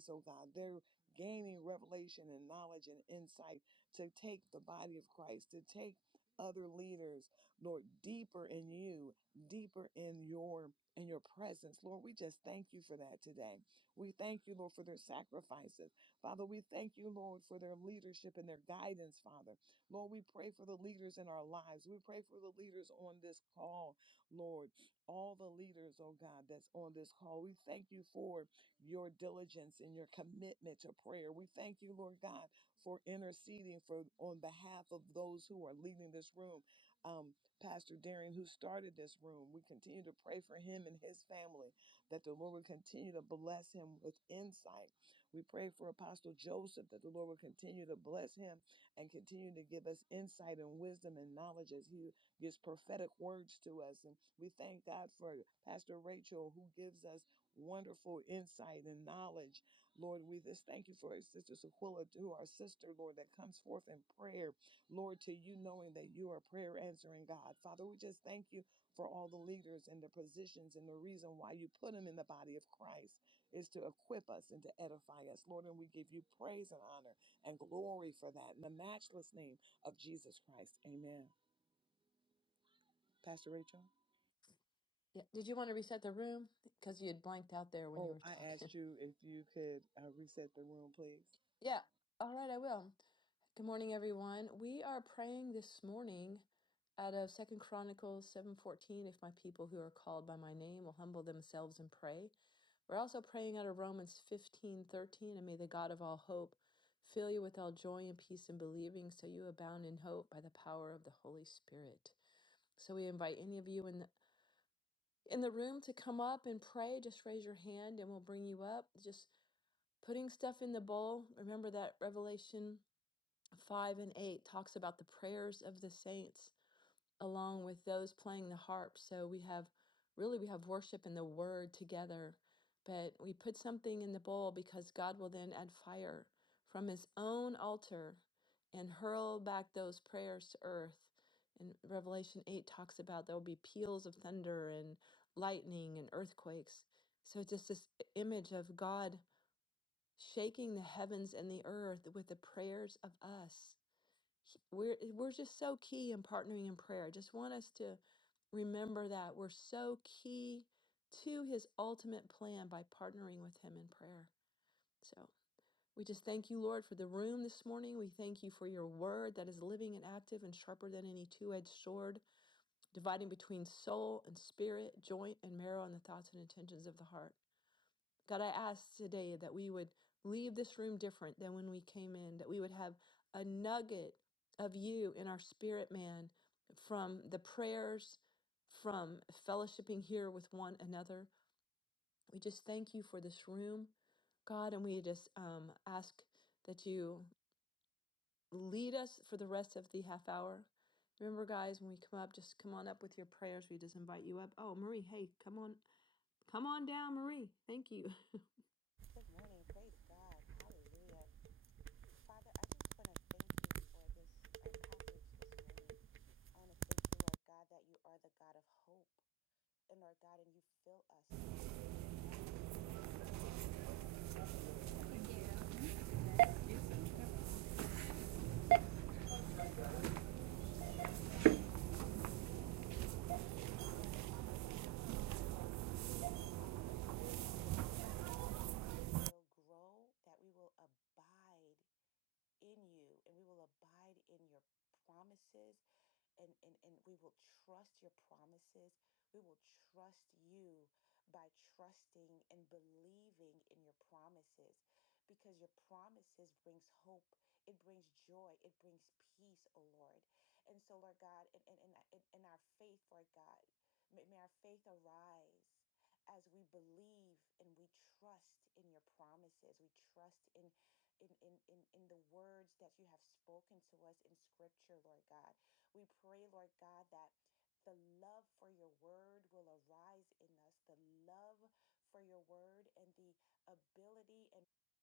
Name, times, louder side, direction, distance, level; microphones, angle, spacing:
voice 1, 0.0-5.9 6.4-37.3 37.6-81.3 82.7-82.8 83.2-83.9 88.0-91.2, right 3 dB, 15° right, 1.2 m, -53 dB
voice 2, 85.1-86.5 86.8-88.2 88.6-88.7 91.6-91.9 92.2-92.9 93.6-96.4 97.0-102.3 102.9-106.5 107.1-112.0 112.3-114.1 115.3-119.3 120.0-122.8 123.5-126.5 126.8-126.9 127.2-129.7 130.2-132.4 132.9-136.3 136.7-138.2 138.7-141.0 141.6-146.8 147.3-147.9 148.2-149.2 150.2-153.7 154.5-158.2 158.5-160.6 161.1-164.3 165.0-165.3 166.0-172.6 172.9-177.3 178.3-179.9 180.2-184.2 184.6-186.3 186.8-188.2 188.7-191.3 192.3-193.9 194.5-197.3 198.5-200.6 201.2-206.0 206.5-208.4, left 3 dB, 15° left, 1.7 m, -48 dB
sound 1, 209.0-217.4, right 9 dB, 40° right, 1.8 m, -50 dB
voice 3, 209.1-211.3 212.1-219.1 219.9-223.6 223.9-226.1 227.1-229.3 230.3-235.4 235.8-238.4 239.1-241.8 242.6-244.7 245.1-284.7, left 24 dB, 90° left, 7.5 m, -68 dB
sound 2, 221.3-239.3, right 17 dB, 55° right, 0.8 m, -41 dB
supercardioid pair, 90°, 33 cm